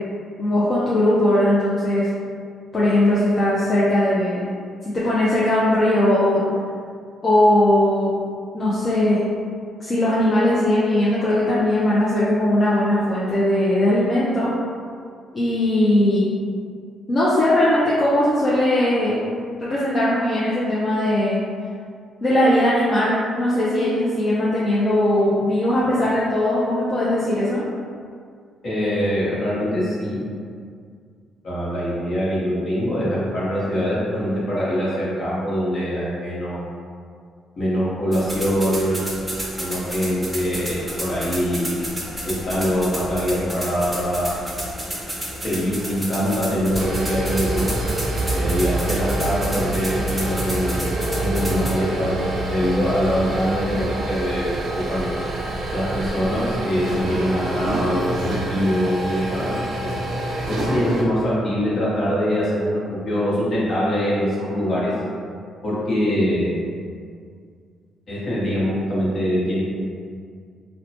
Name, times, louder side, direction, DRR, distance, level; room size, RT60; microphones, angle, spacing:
voice 1, 0.4-2.1 2.7-4.4 4.8-6.4 7.2-8.1 8.5-9.2 9.8-14.5 15.3-16.3 17.1-19.2 19.6-21.4 22.2-27.6, left 1 dB, 35° left, -8 dB, 0.5 m, -19 dB
voice 2, 28.6-30.2 31.4-36.7 37.6-39.2 39.6-41.7 42.3-44.4 45.4-47.7 48.3-50.8 51.2-54.5 54.9-55.1 55.7-59.5 59.8-59.9 60.5-64.9 65.6-66.6 68.1-69.6, equal, 55° left, -9 dB, 1.1 m, -23 dB
Ama Temple Ceremony with Omikuji, 38.1-51.7, equal, 10° right, 0.6 m, -32 dB
sound 1, 46.6-61.1, right 2 dB, 60° right, 0.5 m, -26 dB
2.8 x 2.1 x 2.7 m, 2.2 s
cardioid pair, 90°, 0 cm